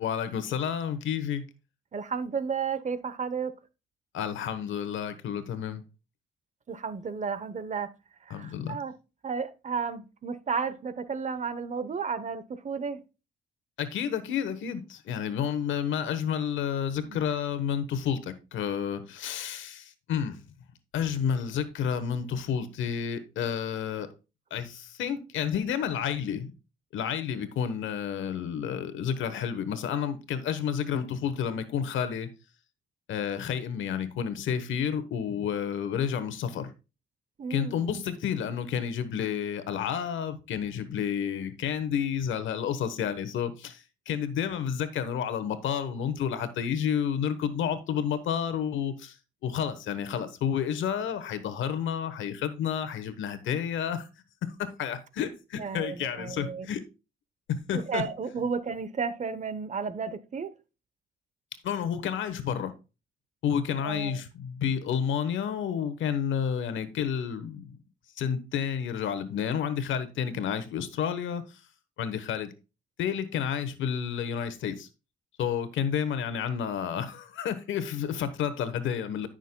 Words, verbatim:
وعليكم السلام، كيفك؟ الحمد لله، كيف حالك؟ الحمد لله كله تمام، الحمد لله، الحمد لله. الحمد لله. آه، آآ آمم مستعد نتكلم عن الموضوع، عن الطفولة؟ أكيد، أكيد، أكيد، يعني هون ما أجمل آه، ذكرى من طفولتك. آآ إمم، أجمل ذكرى من طفولتي آآ I think يعني هي دايمًا العيلة، العيلة بيكون آه، ال الذكرى الحلوة. مثلًا أنا كانت أجمل ذكرى من طفولتي لمّا يكون خالي آآ خي أمي يعني يكون مسافر وراجع من السفر. كنت إمم، انبسط كتير لإنه كان يجيب لي ألعاب، كان يجيب لي candies هال هالقصص يعني so كانت دايمًا باتذكّر نروح على المطار وننطره لحتى ييجي ونركض نعبطه بالمطار و وخلص يعني خلص هو إجا حيضهّرنا، حياخدنا، حيجيب لنا هدايا ح هيك يعني so يعني وكان وهو كان يسافر من على بلاد كتير؟ no no هو كان عايش برّا. هو كان عايش آه، بألمانيا وكان آه، يعني كل سنتين يرجع على لبنان، وعندي خالد التاني كان عايش بأستراليا، وعندي خالد التالت كان عايش بالUnited States. So كان دايمًا يعني عندنا ف فترات للهدايا من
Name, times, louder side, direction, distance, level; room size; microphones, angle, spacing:
voice 1, 0.0-1.4 4.1-5.8 8.3-8.8 13.8-20.4 20.9-24.1 24.5-26.5 26.9-32.3 33.1-36.7 37.5-49.2 49.4-54.1 54.6-56.8 57.5-58.0 61.6-62.7 63.4-67.8 68.2-71.6 72.0-72.5 73.0-74.9 75.4-79.3, left 8 dB, 75° left, 1.1 m, -30 dB
voice 2, 1.9-3.5 6.7-7.9 8.3-8.9 9.2-13.0 17.0-17.2 37.4-38.0 55.6-56.7 57.7-60.5 63.8-64.2, right 5 dB, 40° right, 0.9 m, -33 dB
13.0 x 6.3 x 2.2 m
cardioid pair, 90°, 20 cm